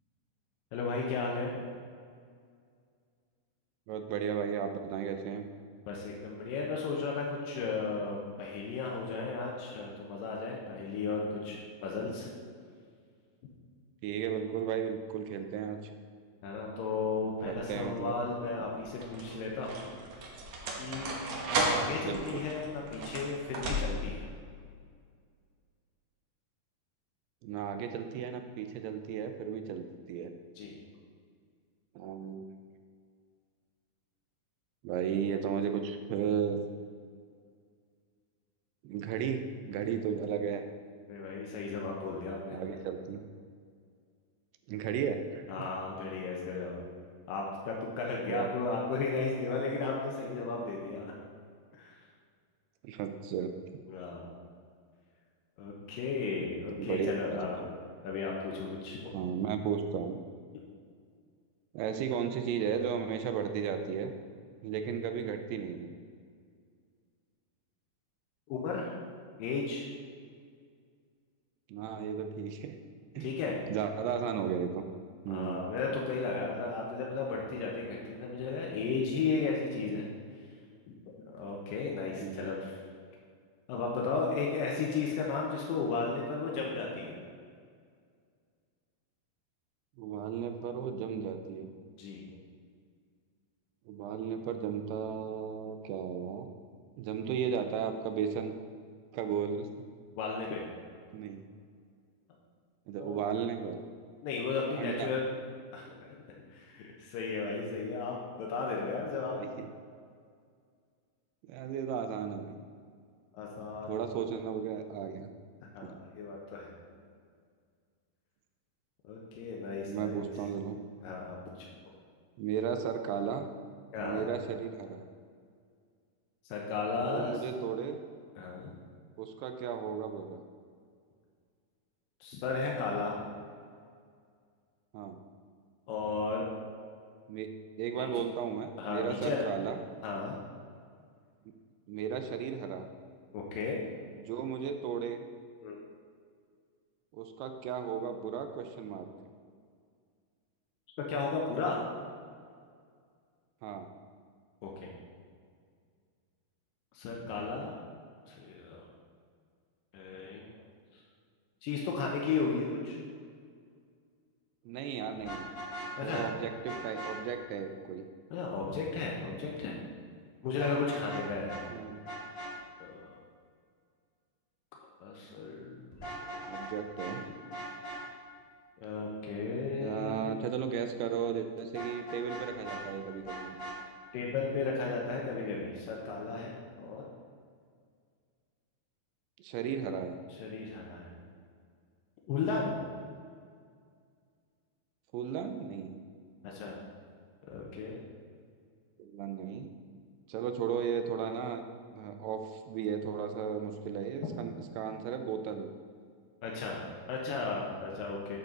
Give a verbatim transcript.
Hello भाई, क्या हाल है। बहुत बढ़िया भाई। आप बताएं कैसे हैं। बस एकदम बढ़िया है। मैं सोच रहा था कुछ अ, पहेलियां हो जाएं आज, अ, तो मज़ा आ जाए, पहेली और कुछ पजल्स। ठीक है, बिल्कुल भाई, बिल्कुल खेलते हैं आज। है ना, तो पहला करते हैं मतलब। सवाल मैं आप ही से पूछ लेता हूँ कि ना आगे चलती बिल्कुल। है ना पीछे फिर भी चलती है। ना आगे चलती है ना पीछे चलती है फिर भी चलती है। जी। अम्म, भाई ये तो मुझे कुछ अ, घड़ी। घड़ी तो अलग है। अरे भाई, सही जवाब बोल दिया आपने। आगे चलती घड़ी है। हाँ हाँ, घड़ी है इसका जवाब। आपका तुक्का लग गया, आपको आपको रियलाइज नहीं हुआ, लेकिन आपने सही जवाब दे दिया। अच्छा। हाँ। ओके। ओके, बढ़िया चलो। था हाँ, चलो। अभी आप पूछो कुछ। हाँ, मैं पूछता हूँ। ऐसी कौन सी चीज है जो हमेशा बढ़ती जाती है लेकिन कभी घटती नहीं है। उम्र, एज। हाँ, ये तो ठीक है। ठीक है। ज्यादा आसान हो गया ये तो। हम्म। हाँ, मेरा तुक्का ही लगा था। आपने जब मतलब बढ़ती जाती है घटती नहीं, तो मुझे लगा एज ही एक ऐसी चीज है। ओके, नाइस, चलो। अब आप बताओ एक ऐसी चीज का नाम जिसको उबालने पर वो जम जाती है। उबालने पर वो जम जाती है। जी। उबालने पर जमता क्या है यार। जम तो ये जाता है आपका बेसन का घोल। उबालने पे। नहीं। अच्छा, तो उबालने पर नहीं, वो अपनी अंडा। नेचुरल। सही है भाई, सही है। आप बता दे रहे हो यार जवाब। सही है। यार ये तो आसान है भाई। आसान। थोड़ा सोचना वगैरह आ गया। हाँ। हाँ, ये बात तो है। ओके, नाइस मैं नाइस। पूछता हूँ चलो। हाँ, आप पूछो। मेरा सर काला, हाँ। मेरा शरीर हरा, सर काला। जो मुझे तोड़े हाँ। उसका क्या होगा बुरा। सर है काला। हाँ। और मे, एक बार नीचे। बोलता हूँ मैं। हाँ, मेरा नीचे। सर काला, हाँ। मेरा शरीर हरा, ओके। जो मुझे तोड़े हम्म। उसका क्या होगा बुरा, क्वेश्चन मार्क। उसका क्या होगा बुरा। हाँ। ओके। सर काला। शरीर, ए, चीज तो खाने की ही होगी कुछ। नहीं यार, नहीं। वो अच्छा। ऑब्जेक्टिव टाइप ऑब्जेक्ट है कोई। अच्छा, ऑब्जेक्ट है, ऑब्जेक्ट है। मुझे लगा कुछ खाने का है। हम्म। अ, काला सर। ऑब्जेक्ट है। ओके। आ, अच्छा चलो गैस करो। जैसे कि टेबल पे रखा जाता है कभी कभी। टेबल पे रखा जाता है कभी कभी, सर काला है और शरीर हरा है। शरीर हरा है। फूलदान। फूलदान नहीं। अच्छा। ओके। फूलदान नहीं। चलो छोड़ो, ये थोड़ा ना ऑफ भी है, थोड़ा सा मुश्किल है ये। इसका इसका आंसर है बोतल। अच्छा अच्छा। अच्छा, ओके।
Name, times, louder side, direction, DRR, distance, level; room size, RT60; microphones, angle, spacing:
voice 1, 0.7-1.7 5.9-12.3 16.4-19.9 20.8-21.1 21.5-24.2 30.6-30.8 41.1-42.8 45.5-46.8 47.3-51.2 51.8-52.0 53.9-54.3 55.6-57.8 58.0-59.2 68.5-68.9 69.4-69.9 73.2-73.5 75.3-80.1 81.3-82.8 83.7-87.1 92.0-92.2 100.2-100.6 103.0-103.2 104.2-105.3 105.7-106.2 106.5-109.5 113.3-113.9 115.6-116.7 119.0-120.2 121.0-121.7 123.9-124.2 126.5-127.4 128.4-128.8 132.2-133.3 135.9-136.5 137.9-138.2 138.8-139.5 140.0-140.4 143.3-143.8 145.6-145.8 151.0-151.8 154.6-154.9 156.9-157.8 158.3-158.8 159.9-160.5 161.6-163.0 166.0-166.3 168.3-169.8 170.4-171.7 172.8-173.1 175.0-175.8 176.2-176.4 178.8-180.3 184.1-187.1 190.4-191.1 192.3-192.9 196.4-196.8 197.5-198.0 206.4-208.4, left 4 dB, 75° left, -2 dB, 2.3 m, -35 dB
voice 2, 3.9-5.5 14.0-15.8 17.4-18.2 18.6-18.7 22.0-22.4 27.4-30.3 32.0-32.5 34.8-36.6 38.8-40.7 42.5-43.2 44.7-45.7 48.3-48.5 52.8-53.8 56.8-57.7 59.1-60.2 61.7-64.1 64.6-65.9 71.7-72.8 73.1-73.3 73.7-74.8 75.2-75.6 82.2-82.5 90.0-91.7 93.9-96.5 97.0-98.6 99.1-99.7 101.1-101.4 102.9-103.8 104.8-105.1 109.4-109.7 111.5-112.6 113.9-115.3 115.8-116.0 119.9-120.8 122.4-123.5 124.0-125.1 127.1-128.0 129.2-130.4 134.9-135.2 137.3-137.5 137.8-139.8 141.5-141.6 141.9-142.8 144.1-145.2 147.1-149.1 153.6-153.9 164.7-165.5 166.0-168.1 171.7-172.0 176.4-177.2 179.8-183.6 189.4-190.2 195.1-196.0 199.0-199.7 200.3-201.6 201.9-205.7, right 8 dB, 85° right, 7 dB, 2.6 m, -35 dB
sound 1, 17.4-17.9 18.8-24.3, right 2 dB, 65° right, 1.9 m, -35 dB
Vehicle horn car horn honking, 165.2-166.3 166.6-167.1 170.6-171.2 171.5-171.6 172.0-172.5 175.9-176.7 177.0-177.1 177.5-178.0 181.7-182.8 183.2-183.8, equal, 45° left, 1.2 m, -40 dB
8.5 x 6.7 x 3.9 m, 2.1 s
omnidirectional pair, 4.6 m